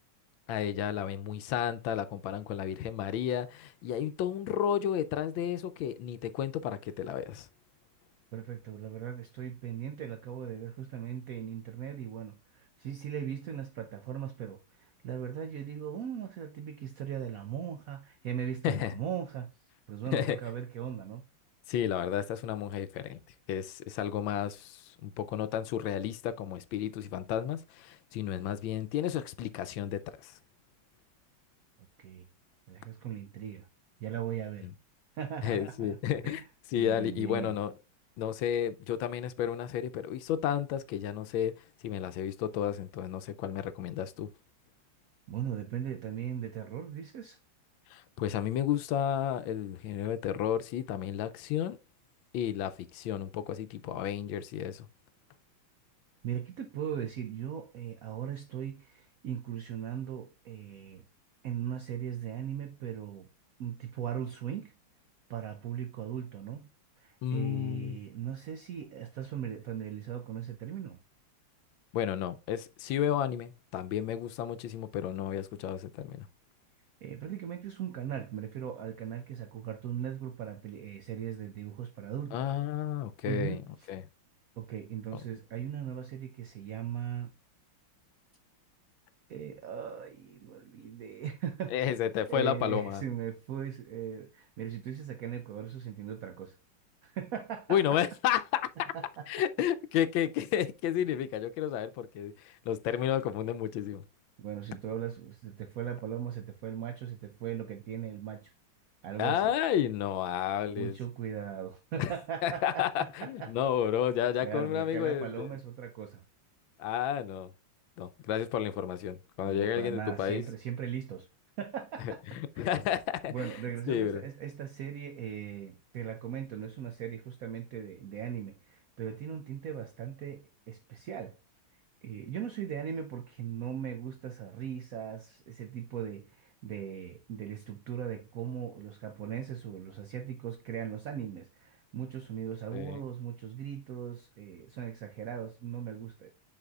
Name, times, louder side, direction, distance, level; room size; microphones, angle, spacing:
voice 1, 0.5-7.5 18.6-18.9 20.1-20.4 21.7-23.2 23.5-30.3 34.6-34.7 35.4-36.4 36.7-37.7 38.2-41.5 41.8-44.3 47.9-51.8 52.3-54.9 67.2-68.0 71.9-76.3 82.3-83.6 83.9-84.0 85.1-85.2 91.7-93.0 97.7-98.9 99.3-104.0 109.2-111.0 112.0-112.1 112.4-115.5 116.8-117.5 118.0-120.4 122.0-123.5 123.9-124.2 142.7-143.0, left 10 dB, 80° left, 1.3 m, -32 dB
voice 2, 8.3-19.5 19.9-21.3 32.0-32.3 32.7-33.7 34.0-34.7 35.1-36.0 36.2-36.4 36.7-37.6 45.3-47.4 56.2-61.0 61.4-63.3 63.6-64.7 65.3-66.7 67.0-71.0 77.0-82.4 83.3-83.9 84.6-87.3 89.3-91.7 92.3-96.6 97.0-98.0 98.9-99.3 104.4-108.5 109.0-109.5 110.8-113.6 114.4-116.2 119.4-121.3 121.6-122.2 122.5-122.6 123.3-131.4 132.0-146.3, right 9 dB, 85° right, 0.7 m, -39 dB
9.9 x 4.2 x 2.3 m
omnidirectional pair, 2.2 m